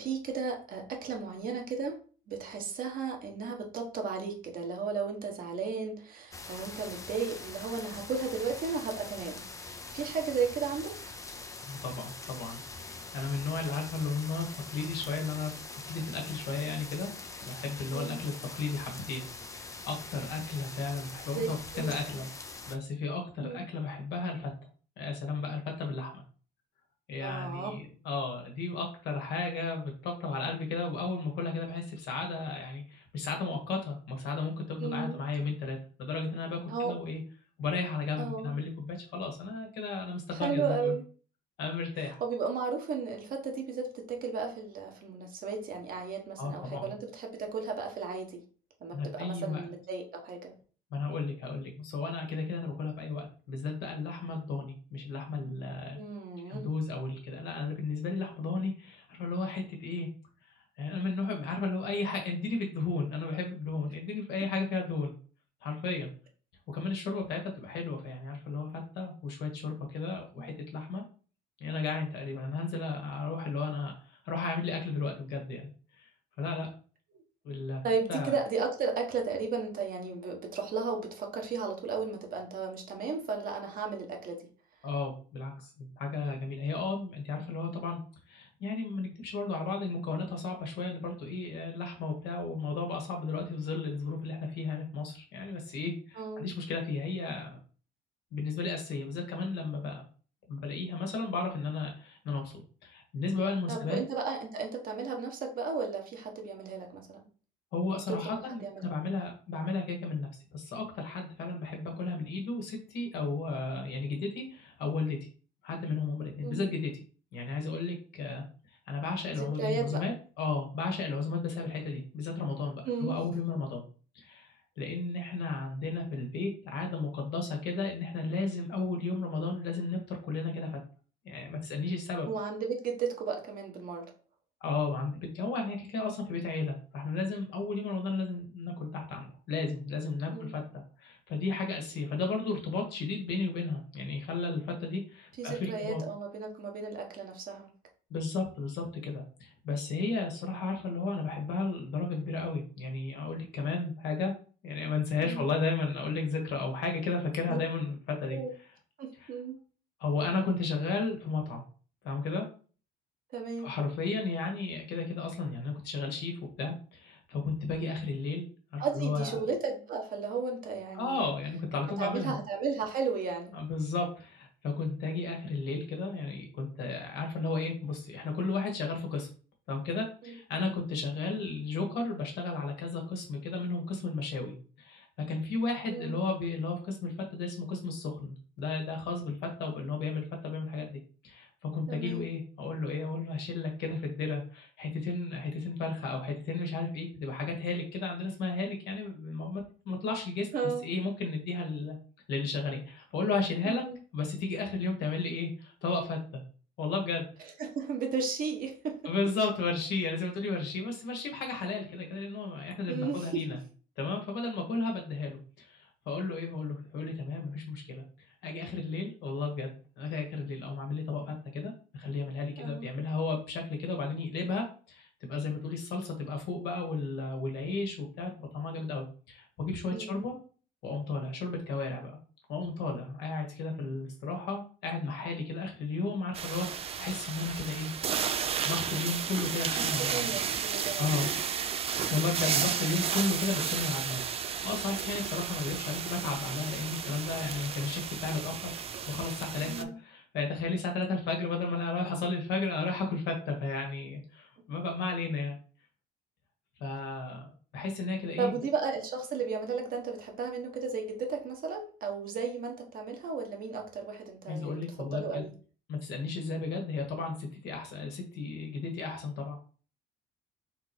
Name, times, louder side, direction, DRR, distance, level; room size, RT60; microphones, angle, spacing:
voice 1, 0.0-2.0 2.3-11.0 17.9-18.2 21.3-21.5 21.7-22.2 23.4-23.7 27.2-27.8 34.8-35.2 36.7-37.0 38.2-38.5 40.3-41.0 42.0-48.4 48.8-50.5 55.9-56.7 70.4-70.5 77.8-84.5 96.1-96.5 103.7-107.2 108.1-108.9 116.4-116.7 119.3-120.0 122.8-123.2 132.3-134.1 140.3-140.5 145.4-147.7 155.2-155.5 157.5-157.6 158.3-158.5 159.0-159.6 163.3-163.7 168.8-171.3 172.0-173.5 185.9-186.2 191.9-192.2 200.5-200.8 203.6-204.0 207.6-209.0 212.9-213.6 222.6-222.9 229.9-230.3 239.8-241.5 242.4-242.7 249.6-249.9 258.4-265.5, right 5 dB, 55° right, 2 dB, 1.2 m, -35 dB
sound 1, 6.3-22.8, left 3 dB, 20° left, 0.6 m, -44 dB
voice 2, 11.6-12.6 13.1-15.5 15.9-17.1 17.4-22.3 22.7-24.5 25.0-26.2 27.1-37.2 37.6-40.9 41.6-42.2 46.4-46.9 48.9-49.7 50.9-56.0 56.5-60.1 60.8-65.1 65.6-66.1 66.7-71.0 71.6-75.7 76.0-76.1 76.4-76.7 77.4-77.8 78.1-78.3 84.8-88.0 88.3-97.5 98.3-100.0 100.5-104.0 107.7-115.2 115.6-117.0 117.3-118.4 118.9-123.8 124.1-124.5 124.8-130.8 131.2-132.3 134.6-146.0 148.1-154.3 154.6-158.4 159.2-159.3 160.0-161.6 162.0-162.5 163.6-168.5 168.7-169.4 171.0-172.4 173.5-179.3 179.7-200.5 200.8-202.0 202.3-203.8 204.1-206.4 206.8-207.3 209.0-213.6 214.0-218.0 218.4-230.3 230.8-232.1 232.5-237.9 238.6-240.3 241.0-241.3 242.1-248.7 249.0-255.6 256.8-257.4 257.7-258.6 264.5-265.4 265.9-269.6, left 4 dB, 80° left, 3 dB, 1.5 m, -34 dB
sound 2, 236.3-249.8, right 8 dB, 35° right, 0.4 m, -33 dB
4.0 x 3.0 x 4.3 m, 0.39 s
cardioid pair, 110°, 17 cm